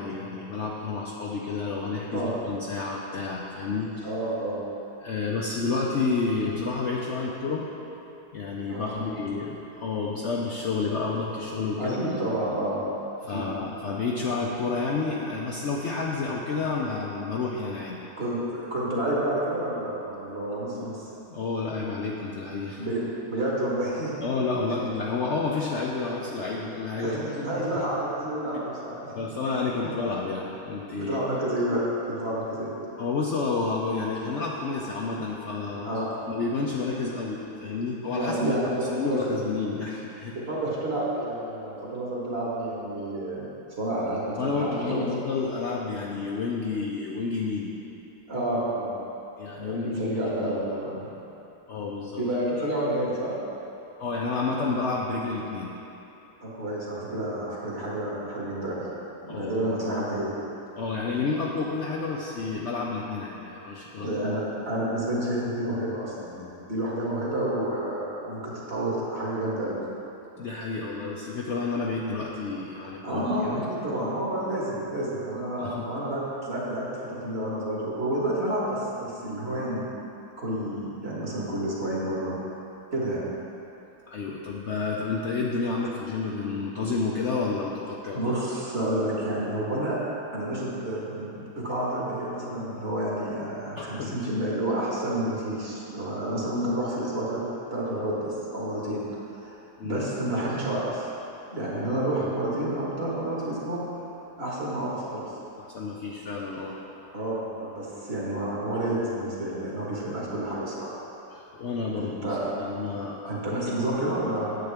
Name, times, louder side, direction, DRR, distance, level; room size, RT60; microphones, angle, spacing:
voice 1, 0.0-4.1 5.0-7.7 8.3-12.0 13.2-18.0 21.3-22.9 24.2-27.2 28.5-28.6 29.1-31.2 33.0-36.0 36.3-40.4 44.4-47.7 49.4-50.8 51.7-52.2 54.0-55.7 59.3-59.5 60.8-64.2 70.4-73.6 75.6-75.9 84.1-88.3 93.8-94.1 99.8-100.1 105.6-106.8 111.3-112.3 112.6-113.2, left 4 dB, 60° left, -3 dB, 0.8 m, -30 dB
voice 2, 4.0-4.6 8.7-9.0 11.8-12.8 13.2-13.4 18.2-21.0 22.8-24.3 27.0-29.1 30.9-31.8 32.1-32.7 35.8-36.1 38.1-39.2 40.3-45.1 48.3-48.9 49.6-51.1 52.2-53.3 56.4-58.8 59.2-60.3 64.0-69.8 73.0-79.9 80.4-82.3 82.9-83.3 88.1-90.0 90.3-97.4 97.7-99.0 99.3-99.6 99.8-101.1 101.5-103.8 104.4-105.4 107.1-110.9 112.0-112.4 113.0-114.6, right 1 dB, 40° right, -6 dB, 1.8 m, -29 dB
9.4 x 7.9 x 3.5 m, 2.9 s
omnidirectional pair, 1.7 m